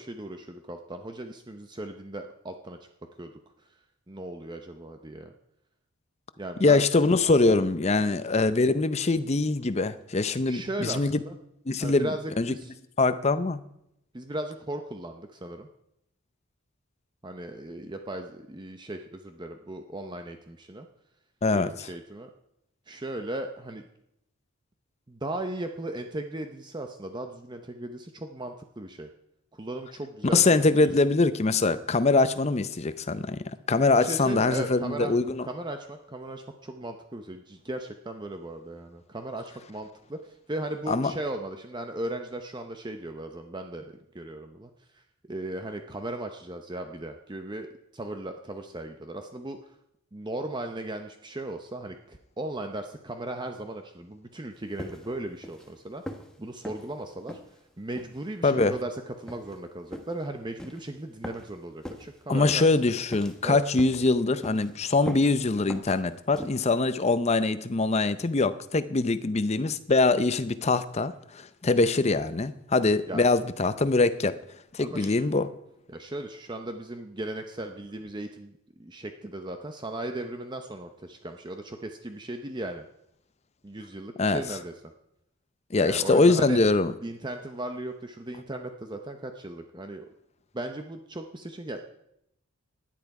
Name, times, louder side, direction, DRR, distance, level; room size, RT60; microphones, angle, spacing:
voice 1, 0.0-2.8 3.2-3.3 3.6-3.8 4.1-5.3 6.4-6.9 8.0-8.2 10.5-11.4 11.8-12.7 14.1-15.7 17.2-20.9 21.5-22.3 22.9-23.8 25.1-29.1 29.5-30.9 34.0-35.1 35.4-47.7 47.9-49.8 50.1-56.0 56.4-57.4 57.8-62.7 63.4-63.6 73.1-73.2 74.8-75.2 75.9-82.9 83.6-84.7 85.8-86.6 87.0-90.1 90.5-91.8, right 1 dB, 20° right, 6 dB, 0.7 m, -37 dB
voice 2, 6.6-11.1 11.7-12.1 12.4-12.5 13.0-13.6 21.4-21.7 30.3-35.4 40.9-41.1 58.4-58.7 62.3-74.4 74.7-75.5 84.2-84.4 85.7-86.9, left 3 dB, 30° left, 13 dB, 0.6 m, -23 dB
sound 1, 54.8-55.2 55.4-55.7 56.1-56.3 56.6-56.8 57.3-57.5 58.0-58.2 58.6-58.8 59.3-59.6 59.9-60.1 60.6-60.8 61.2-61.5 61.8-62.1 62.5-62.7 63.1-63.5 63.8-64.0 64.4-64.7 65.1-65.3 65.7-66.0 66.3-66.5, equal, 5° left, 1.1 m, -39 dB
16.0 x 10.5 x 4.8 m, 0.78 s
head